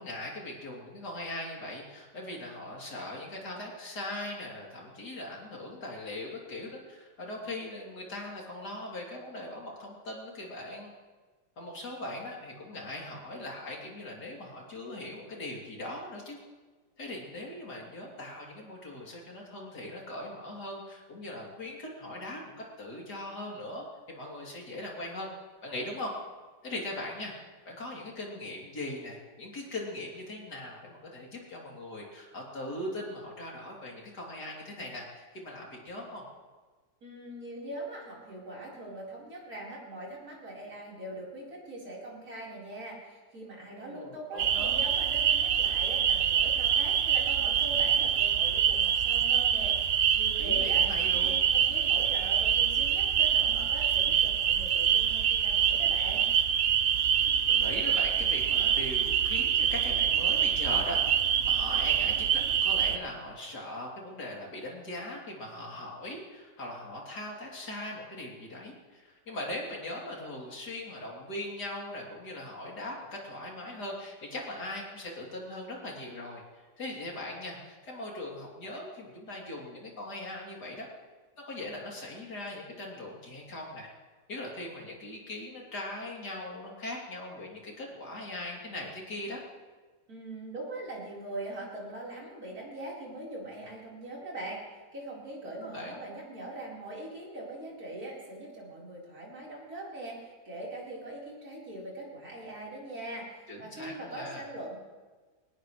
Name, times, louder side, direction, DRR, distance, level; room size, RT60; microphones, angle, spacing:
voice 1, 0.0-10.9 11.6-16.4 17.0-22.4 22.8-25.3 25.6-26.1 26.6-27.4 27.7-36.2 43.7-44.8 50.3-51.4 57.2-80.9 81.5-83.9 84.3-89.4 95.6-96.0 103.5-104.4, left 1 dB, 70° left, -2 dB, 3.8 m, -40 dB
voice 2, 37.0-56.3 90.1-104.8, right 1 dB, 55° right, -5 dB, 4.9 m, -42 dB
sound 1, 44.4-63.0, right 9 dB, 85° right, 0.5 m, -26 dB
21.0 x 18.5 x 3.3 m, 1.4 s
omnidirectional pair, 1.8 m